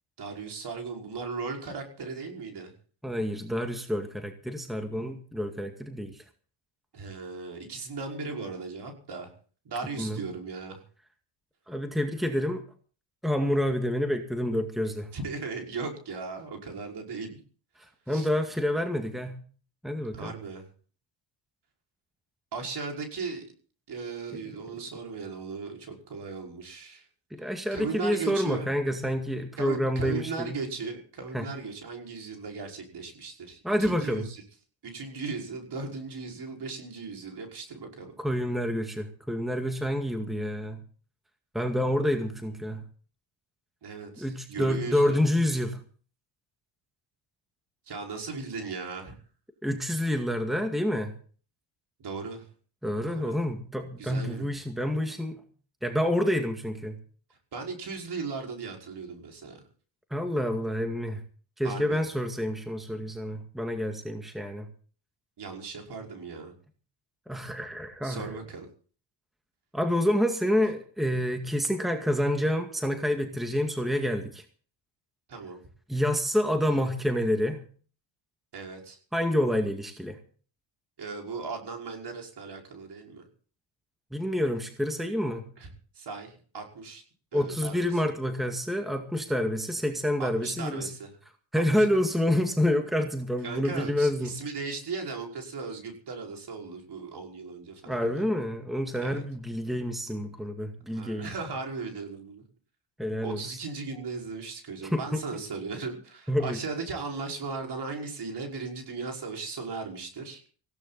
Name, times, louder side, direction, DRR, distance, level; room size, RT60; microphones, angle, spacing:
voice 1, 0.2-2.7 6.9-9.3 9.7-10.8 15.1-17.4 18.1-18.3 20.1-20.6 22.5-23.4 23.9-27.0 27.7-28.7 29.6-34.4 34.8-38.1 43.8-45.2 47.9-49.2 52.0-52.5 53.0-53.3 54.0-54.5 57.5-59.6 61.6-62.0 65.4-66.5 68.0-68.7 75.3-75.6 78.5-79.0 81.0-83.3 85.6-85.7 86.0-87.0 87.3-87.9 90.2-91.1 91.5-91.6 93.4-98.2 99.0-99.2 100.9-102.4 103.2-110.4, right 4 dB, 55° right, 2 dB, 5.5 m, -37 dB
voice 2, 3.0-6.2 10.0-10.3 11.7-12.6 13.2-15.1 17.8-19.4 19.8-20.3 24.3-24.4 27.3-30.6 31.3-31.5 33.6-34.3 38.2-40.8 41.5-42.8 44.2-45.8 49.6-51.1 52.8-55.4 55.8-57.0 60.1-61.2 61.6-64.7 67.3-68.4 69.7-74.4 75.9-77.6 79.1-80.2 84.1-85.5 87.3-90.9 91.5-94.4 97.9-101.3 103.0-103.6 104.8-105.4 106.3-106.6, equal, ahead, 5 dB, 2.0 m, -28 dB
18.0 x 16.5 x 4.2 m, 0.42 s
cardioid pair, 85°, 49 cm